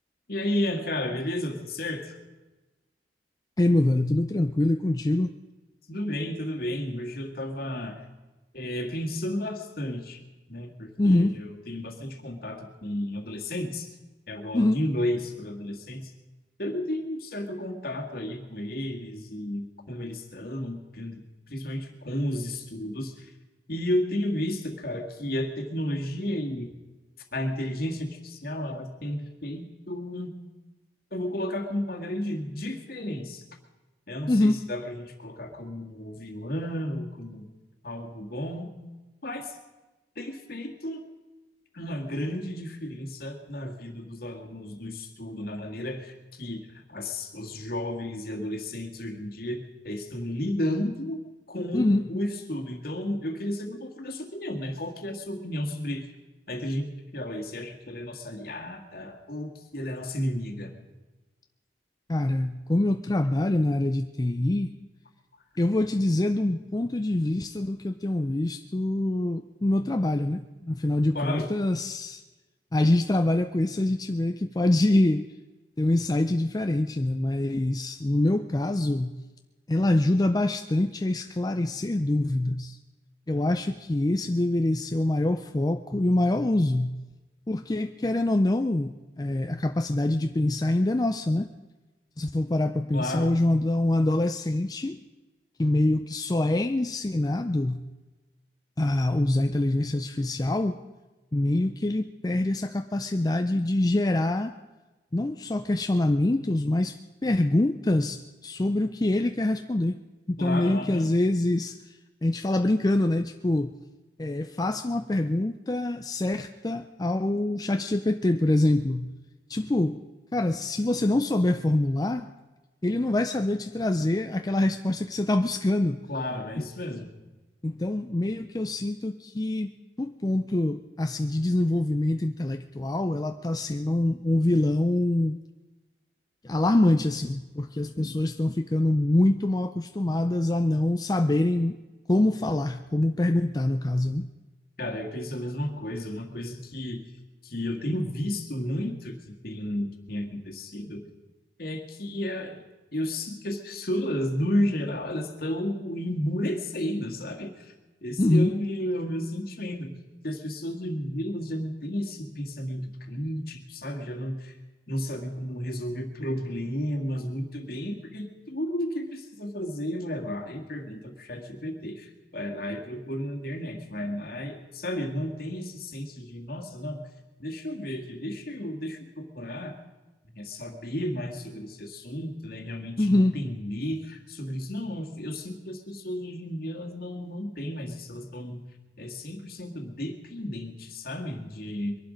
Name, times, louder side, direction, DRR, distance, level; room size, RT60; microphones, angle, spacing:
voice 1, 0.3-2.1 5.9-8.0 8.5-10.2 10.5-13.9 14.3-16.1 16.6-21.2 21.5-23.3 23.7-26.7 27.3-30.3 31.1-33.4 34.1-37.4 37.8-38.7 39.2-39.6 40.2-41.0 41.7-49.6 49.8-51.2 51.5-56.1 56.5-60.7 71.1-71.5 92.9-93.3 110.4-111.1 126.1-127.1 144.8-147.0 147.4-151.0 151.6-152.6 152.9-157.7 158.0-164.5 164.9-177.0 177.4-179.8 180.3-188.6 189.0-192.0, left 1 dB, 60° left, 3 dB, 1.9 m, -32 dB
voice 2, 3.6-5.3 11.0-11.5 14.5-14.8 34.3-34.6 51.7-52.1 62.1-64.7 65.6-72.2 72.7-75.3 75.8-79.2 79.7-82.8 83.3-87.0 87.5-91.5 92.2-95.0 95.6-97.8 98.8-100.8 101.3-104.6 105.1-107.0 107.2-110.0 110.3-111.8 112.2-113.7 114.2-119.1 119.5-120.0 120.3-122.3 122.8-126.0 127.6-129.7 130.0-135.4 136.4-141.7 142.1-144.3 158.2-158.5 183.0-183.4, left 1 dB, 20° left, 7 dB, 0.4 m, -25 dB
22.5 x 11.5 x 5.1 m, 1.1 s
head